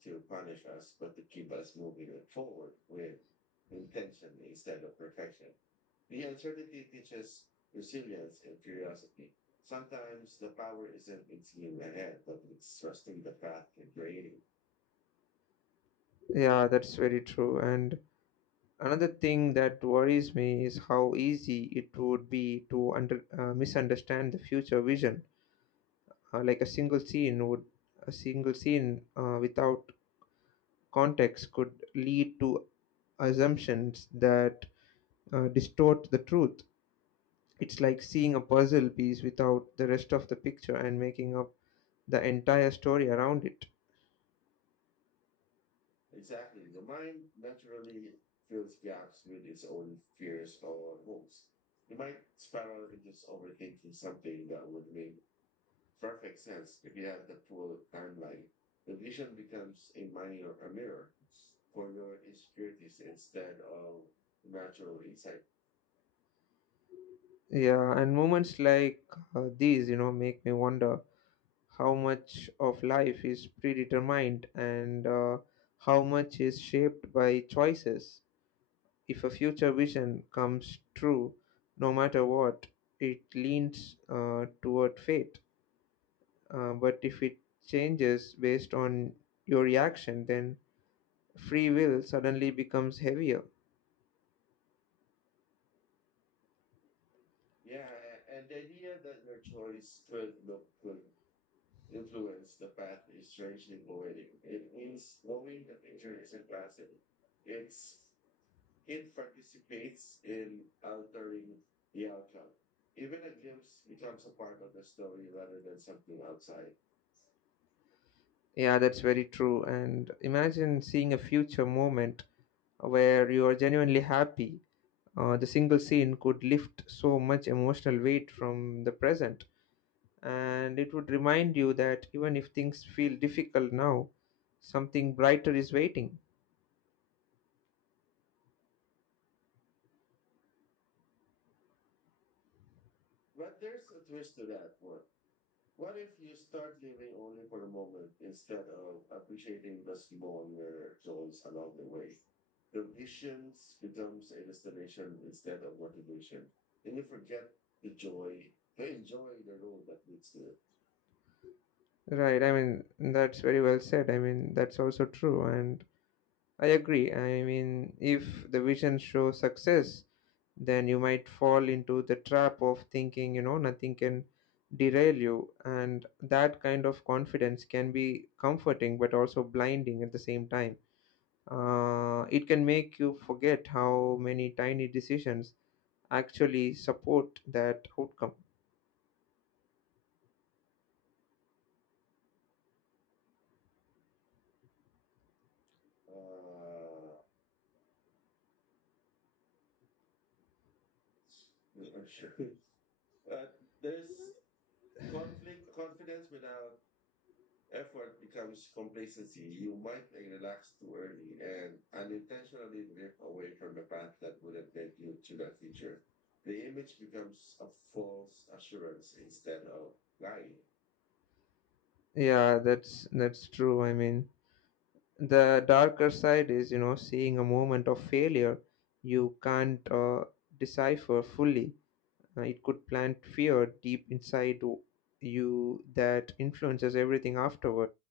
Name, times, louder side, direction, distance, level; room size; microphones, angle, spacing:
voice 1, 0.0-3.2 3.7-5.5 6.1-7.4 7.7-9.3 9.6-14.4 46.1-48.2 48.5-51.5 51.9-55.2 56.0-58.5 58.9-64.1 64.4-65.4 97.6-101.1 101.9-107.0 107.4-108.1 108.9-111.6 111.9-112.5 113.0-116.7 143.3-145.1 145.8-152.2 152.7-156.5 156.8-157.6 157.8-160.5 196.1-197.2 201.3-202.6 203.2-204.3 205.1-206.8 207.7-216.0 216.4-220.6, left 2 dB, 15° left, 1.7 m, -47 dB
voice 2, 16.3-18.0 18.8-25.2 26.3-27.6 28.1-29.8 30.9-32.6 33.2-34.6 35.3-36.5 37.6-41.5 42.1-43.5 67.0-67.1 67.5-71.0 71.7-75.4 75.8-78.2 79.1-81.3 81.8-82.6 83.0-85.3 86.5-87.3 87.7-89.1 89.5-90.6 91.4-93.5 118.6-122.1 122.8-124.6 125.2-129.4 130.2-134.1 134.6-136.1 161.4-161.5 162.1-165.8 166.6-170.0 170.6-174.2 174.7-176.0 176.3-180.7 181.5-185.5 186.1-187.3 187.5-188.3 205.0-205.1 222.2-224.2 225.2-228.6 229.0-230.2 230.6-231.7 232.4-234.8 235.2-237.9, left 12 dB, 75° left, 0.7 m, -30 dB
6.1 x 3.5 x 2.5 m
hypercardioid pair, 105°, 50 cm